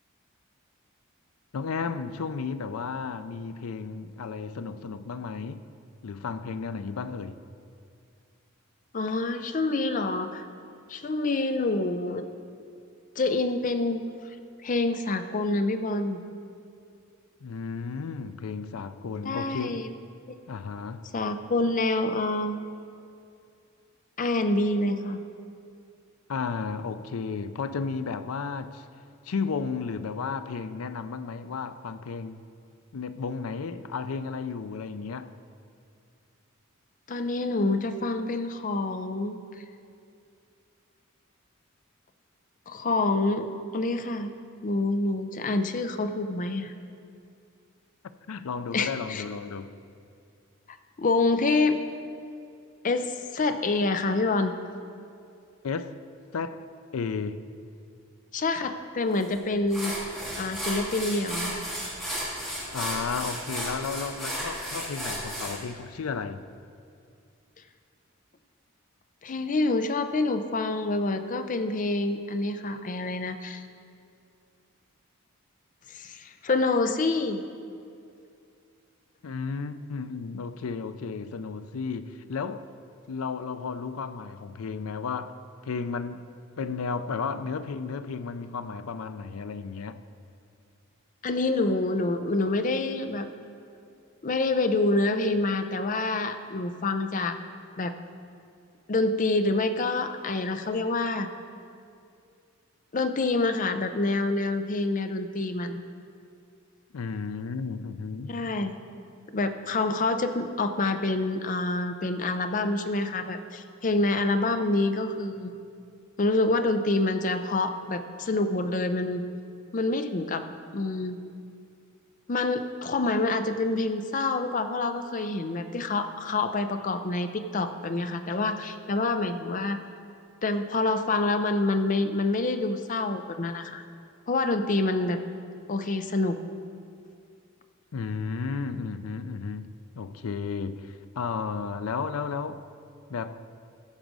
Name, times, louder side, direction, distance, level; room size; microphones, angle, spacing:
voice 1, 1.5-5.6 6.0-7.4 17.4-19.8 20.5-21.1 26.3-28.9 29.2-32.5 32.9-35.3 48.3-49.7 55.6-56.0 56.3-56.7 56.9-57.5 62.7-66.4 79.2-82.7 83.1-85.4 85.6-86.3 86.6-90.0 106.9-108.4 137.9-142.6 143.1-143.4, left 5 dB, 90° left, 0.5 m, -33 dB
voice 2, 8.9-10.5 10.9-12.3 13.2-14.0 14.6-16.2 19.2-19.9 20.3-20.4 21.1-22.6 24.2-25.2 37.1-39.4 42.7-44.3 44.6-46.7 48.7-49.2 51.0-51.8 52.8-54.5 58.3-59.9 60.4-61.7 69.2-73.6 75.9-77.4 91.2-93.3 94.2-97.4 97.8-97.9 98.9-101.3 102.9-105.8 108.3-108.8 109.3-115.5 116.2-119.2 119.7-120.5 120.7-121.2 122.3-129.8 130.4-133.8 134.3-135.2 135.7-136.4, left 2 dB, 40° left, 0.5 m, -27 dB
sound 1, 59.2-59.3 59.7-65.6, equal, ahead, 2.3 m, -34 dB
14.5 x 5.0 x 6.2 m
head